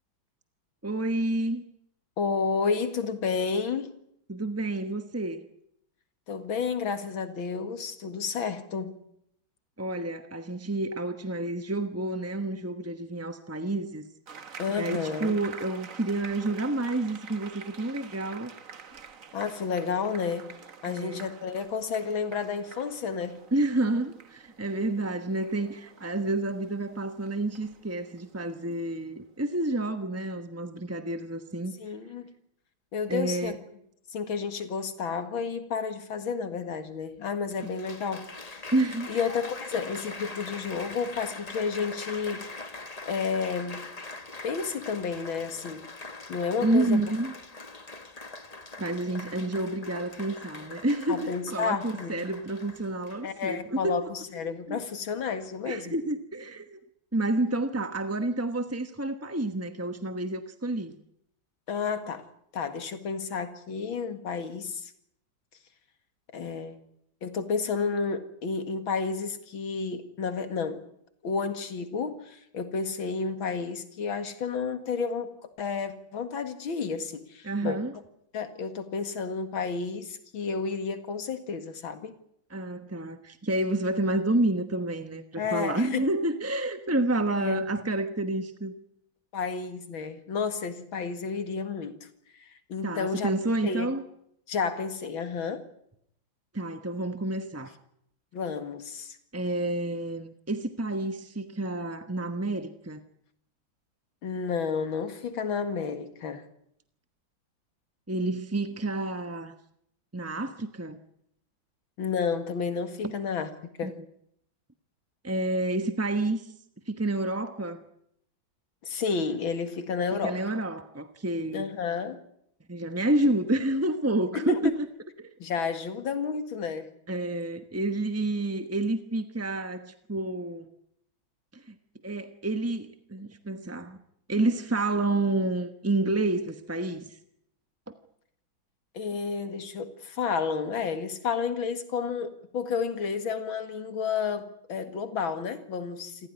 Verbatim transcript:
Oi, Oi, tudo bem? tudo bem? E você? Tô bem, graças a Deus, tudo certo. Olha, a gente a última vez jogou, né, um jogo de adivinhar os países. E aí, tipo, Aham. eu queria jogar mais isso com você, foi tão legal. Ah, foi legal, né? A gente até consegue lembrar da infância, né? É verdade, né? Tem, às vezes a vida vai passando, a gente esquece de fazer esses jogos, né? Umas brincadeiras assim. Sim. Meu Deus, que é assim que a gente gostava e para de fazer, na verdade, né? Ah, mas é bem legal. E outra coisa, esse tipo de jogo faz com que a gente é, pense também, né? Assim, não é uma coisa boa Uhum. Faz a gente, a gente é obrigada a pensar, né? a Coloca pensar, o cérebro pra funcionar logo é, cedo. coloca o cérebro para funcionar, isso mesmo. Mas então tá, agora então você escolhe o país, né? Que a última vez eu que escolhi. Ah, tá. Tá, deixa eu pensar aqui, um país. Eu estou pensando num- em, em países que, na ve- não, o antigo, eu pensei em um país que eu acho que eu não teria von- é, vontade de ir, assim. Bom, Aham. eu estou pensando num país que eu iria com certeza, sabe? Ah, tá. Que aí você vai ter mais domínio também, né? Pra falar. É, Pra falar é, as características. país, né? Nossa, esse país eu iria muito. Tá, Então, você já pensou pensei, então? já pensei, aham, Tá, então vamos começar. vamos. É, esse país fica na América? Não, não fica na América. Ele fica na África? Não, também não fica na África. É, esse país fica na Europa? Sim, ele fica na Fica na Europa. Europa, ok. Aham. Já me ajuda um pouco. Já ajuda muito, né? É, ele, ele fica, tipo, é, ele, deixa eu pensar, eles falam inglês nesse país? É, deixa eu... Falam, é, eles falam inglês como... Porque o inglês é uma língua é, global, né? Vamos se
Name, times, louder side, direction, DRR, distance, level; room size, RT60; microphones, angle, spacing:
voice 1, 0.8-1.6 4.3-5.4 9.8-14.0 14.8-18.5 20.9-21.3 23.5-31.8 33.1-33.6 38.7-39.1 46.6-47.3 48.8-54.0 54.7-54.8 55.6-56.8 57.1-60.9 77.4-77.9 82.5-88.7 92.8-94.0 96.5-97.7 99.3-103.0 108.1-109.5 110.1-111.0 113.8-114.0 115.2-116.5 116.9-117.8 120.1-121.7 122.7-124.8 125.2-125.3 127.1-130.7 131.5-131.7 132.0-134.0 134.3-137.2, right 2 dB, 15° right, 9 dB, 0.7 m, -29 dB
voice 2, 2.2-4.0 6.3-9.0 14.6-15.4 19.3-20.5 20.8-23.4 31.8-32.2 32.9-33.6 34.1-38.6 39.1-42.4 43.0-43.8 44.4-45.8 46.3-47.1 51.1-52.2 53.2-55.9 61.7-62.3 62.5-64.9 66.3-66.8 67.2-70.8 71.2-77.8 78.3-82.1 85.4-86.1 87.4-87.9 89.3-92.1 92.4-93.3 93.6-93.9 94.5-95.7 98.3-99.2 104.2-106.5 112.0-113.5 113.8-113.9 118.8-120.4 121.5-122.2 124.3-124.7 125.4-126.9 138.9-146.3, left 5 dB, 80° left, 9 dB, 2.7 m, -31 dB
sound 1, 14.3-29.2, right 6 dB, 45° right, 1.5 m, -48 dB
Applause, 36.7-36.8 37.5-53.4 54.2-54.5, left 3 dB, 20° left, 1.3 m, -42 dB
27.5 x 14.5 x 9.7 m, 0.74 s
omnidirectional pair, 2.2 m